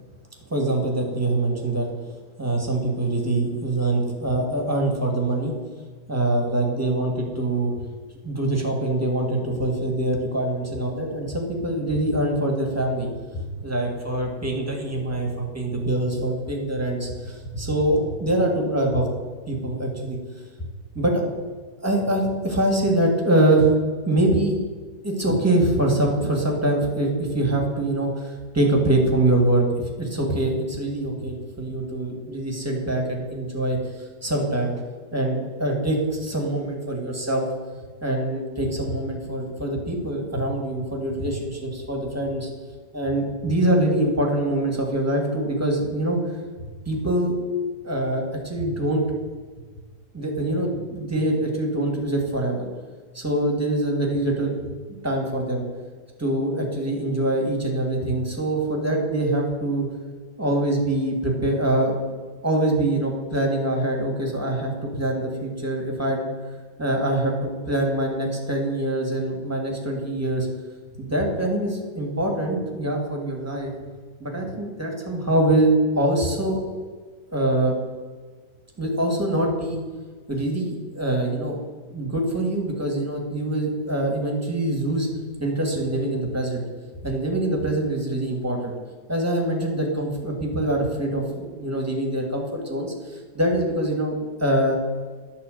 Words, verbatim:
For example, that you have mentioned that uh, some people really run uh, earn for the money, uh, like they wanted to do the shopping, they wanted to fulfill their requirements and all that, and some people really earn for their family, like for paying the E M I, for paying the bills, for paying the rents. So there are two type of people actually. But I, I if I say that uh, maybe it's okay for some for sometimes if, if you have to you know take a break from your work, if it's okay, it's really okay for you to really sit back and enjoy some time, and uh, take some moment for yourself, and take some moment for for the people around you, for your relationships, for the friends. And these are really important moments of your life too, because you know people uh, actually don't they, you know they actually don't live forever, so there is a very little time for them to actually enjoy each and everything. So for that they have to always be prepare uh, always be you know planning ahead. Okay, so I have to plan the future. If I uh, I have to plan my next ten years and my next twenty years. That planning is important, yeah, for your life, but I think that somehow will also uh, will also not be really uh, you know good for you, because you know you will uh, eventually lose interest in living in the present, and living in the present is really important. As I have mentioned that comf- uh, people are afraid of you know leaving their comfort zones. That is because you know uh,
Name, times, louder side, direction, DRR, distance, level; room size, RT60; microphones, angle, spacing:
voice 1, 0.5-1.9 2.4-5.5 6.1-7.7 8.2-13.1 13.3-19.1 19.5-20.2 20.9-21.2 21.8-23.7 24.0-24.5 25.0-33.8 34.2-34.8 35.1-37.5 38.0-42.5 42.9-46.2 46.6-47.4 47.8-49.0 50.1-52.7 53.1-55.6 56.2-59.8 60.4-62.2 62.4-66.3 66.8-70.5 71.0-73.7 74.2-76.6 77.3-77.7 78.8-79.8 80.3-81.6 81.9-85.1 85.4-86.6 87.0-88.7 89.1-94.7, right 1 dB, 10° right, 0 dB, 1.5 m, -24 dB
11.0 x 4.2 x 7.5 m, 1.5 s
omnidirectional pair, 1.8 m